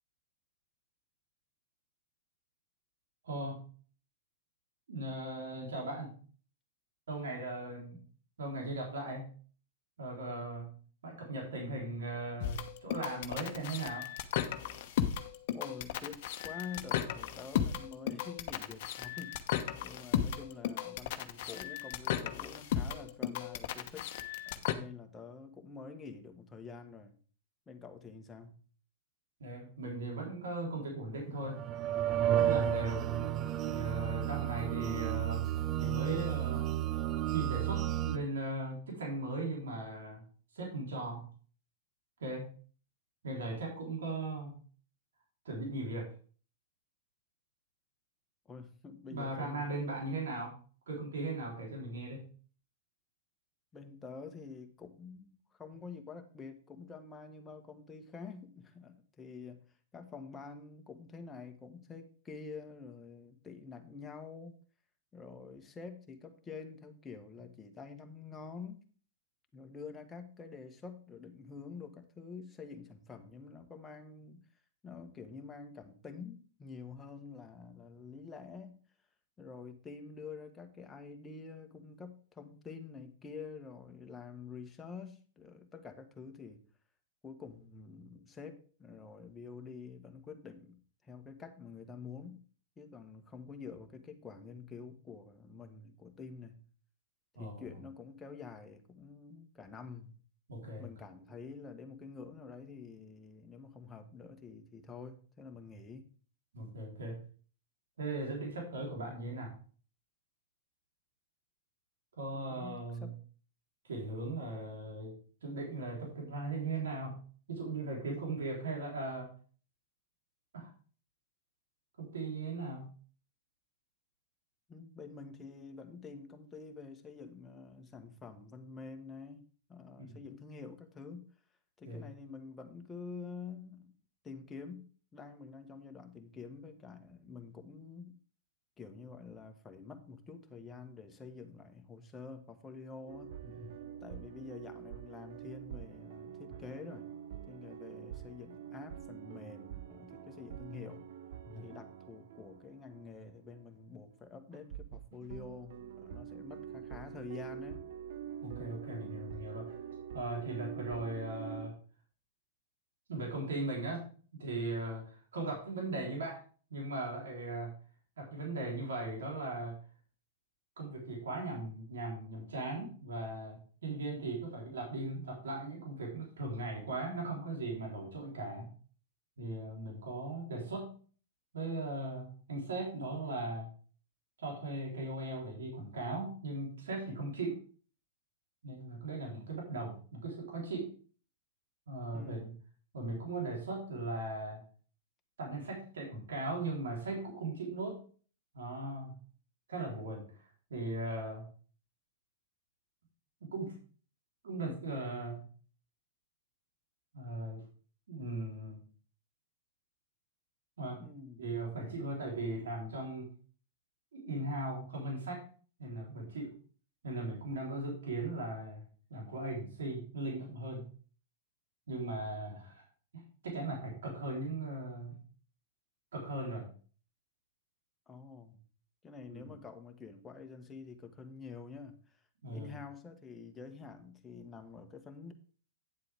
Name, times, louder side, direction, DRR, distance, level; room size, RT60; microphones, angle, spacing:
voice 1, 3.2-3.7 4.9-6.1 7.1-8.0 8.4-9.3 10.0-10.7 11.0-14.1 29.4-31.6 32.4-33.1 33.6-35.5 35.8-36.7 37.3-40.2 40.5-41.3 42.2-42.5 43.2-44.6 45.4-46.1 49.1-50.5 50.9-52.2 97.4-97.6 100.5-100.9 106.5-107.2 108.0-109.5 112.2-113.1 113.8-117.2 117.5-119.3 120.5-120.7 122.0-122.9 130.0-130.2 131.8-132.1 143.5-143.7 151.4-151.7 158.4-159.7 160.1-161.8 163.1-164.1 164.4-166.4 166.7-167.7 168.2-169.8 170.8-178.7 179.4-180.9 181.5-183.7 184.4-187.6 188.6-190.9 191.9-192.5 192.9-194.6 195.4-198.0 198.5-199.2 199.7-201.5 203.4-203.7 204.4-205.5 207.1-207.6 208.1-208.8 210.8-211.0 211.4-213.3 214.1-215.5 215.8-216.5 217.0-220.9 221.9-222.8 223.1-225.2 226.1-226.7 229.3-229.5 232.4-232.7, right 2 dB, 80° right, -2 dB, 3.9 m, -38 dB
sound 1, 12.4-24.7, left 10 dB, 60° left, 1.0 m, -35 dB
voice 2, 15.5-24.1 24.4-27.1 27.7-28.6 48.4-49.7 53.7-59.6 59.9-64.6 65.1-68.8 69.5-74.4 74.8-78.8 79.4-86.6 87.2-92.4 92.8-96.6 97.4-100.1 100.8-106.1 112.3-113.1 124.7-131.3 131.8-133.9 134.2-134.8 135.1-138.1 138.8-143.3 144.0-147.1 147.5-151.1 151.6-157.8 192.1-192.6 211.0-211.5 228.1-228.6 229.0-232.2 232.5-235.3, left 5 dB, 15° left, 4 dB, 1.5 m, -48 dB
sound 2, 31.4-38.2, right 12 dB, 35° right, 0.6 m, -32 dB
sound 3, 143.1-153.3 153.5-153.7 154.5-161.7, right 9 dB, 65° right, 0.9 m, -46 dB
9.7 x 7.6 x 3.6 m, 0.42 s
hypercardioid pair, 115°, 0 cm